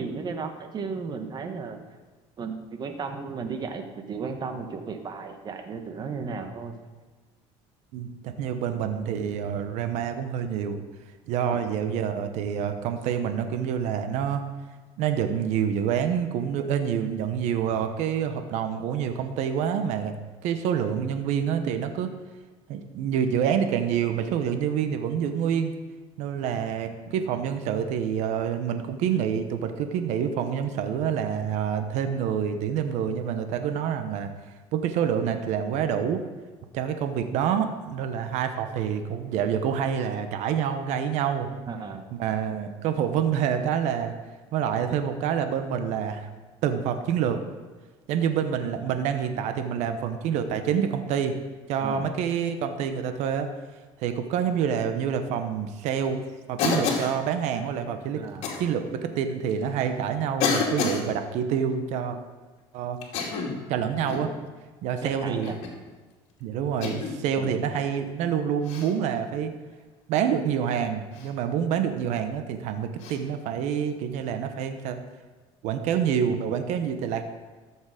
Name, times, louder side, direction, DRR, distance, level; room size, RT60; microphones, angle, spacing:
voice 1, 0.0-1.8 2.4-6.7 11.5-11.6 41.7-42.1 51.8-52.1 58.1-58.5 65.0-65.6 67.4-67.5, right 5 dB, 35° right, 6 dB, 1.4 m, -34 dB
voice 2, 7.9-10.8 11.3-14.4 15.0-20.1 20.4-22.1 22.7-25.7 26.2-34.3 34.7-36.2 36.7-41.5 42.2-44.1 44.5-46.3 46.6-47.4 48.1-51.3 51.7-53.5 54.0-58.2 58.6-62.2 62.7-63.0 63.7-64.3 64.8-65.5 66.4-69.5 70.1-75.0 75.6-77.2, right 8 dB, 65° right, 8 dB, 1.0 m, -27 dB
Cough, 56.6-57.2 58.4-58.6 59.5-59.6 60.4-61.0 63.0-63.6 64.0-64.3 65.4-65.8 66.8-67.2 68.6-68.9 71.1-71.3 73.0-73.2, left 5 dB, 60° left, 2.4 m, -28 dB
13.5 x 7.2 x 5.0 m, 1.3 s
cardioid pair, 115°, 12 cm